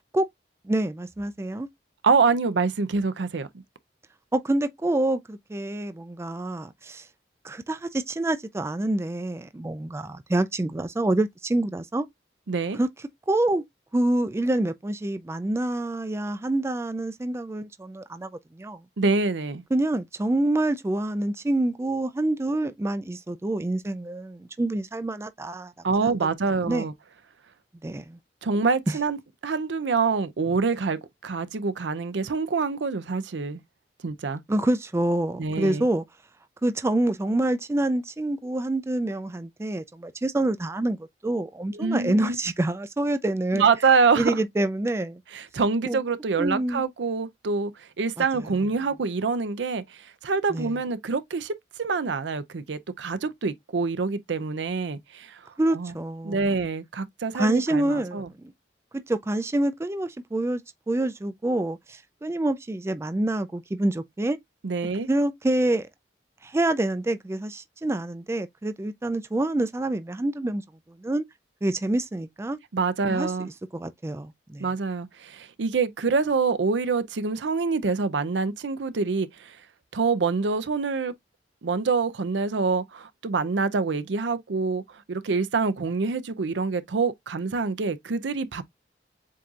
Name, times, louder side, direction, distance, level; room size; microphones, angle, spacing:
voice 1, 0.6-1.7 4.3-7.0 7.4-12.1 12.8-12.9 13.3-13.6 13.9-18.8 19.7-25.7 26.0-26.1 26.6-26.8 27.8-28.2 28.9-29.0 34.5-36.0 36.6-41.0 41.2-43.7 44.2-45.2 45.8-46.0 46.4-46.8 48.2-48.3 50.5-50.7 55.6-56.6 57.3-58.5 58.9-60.6 60.9-64.4 65.1-65.9 66.4-70.6 71.0-71.3 71.6-72.6 73.1-74.7, right 1 dB, 15° right, 0.3 m, -27 dB
voice 2, 2.0-3.5 12.5-12.8 19.0-19.6 25.8-26.9 28.4-29.2 29.4-33.6 34.0-34.4 35.4-35.9 41.7-42.4 43.5-44.4 45.3-55.9 56.2-58.3 64.6-65.1 72.7-73.5 74.6-79.6 79.9-81.1 81.6-88.7, right 4 dB, 90° right, 0.6 m, -26 dB
7.4 x 2.7 x 2.4 m
head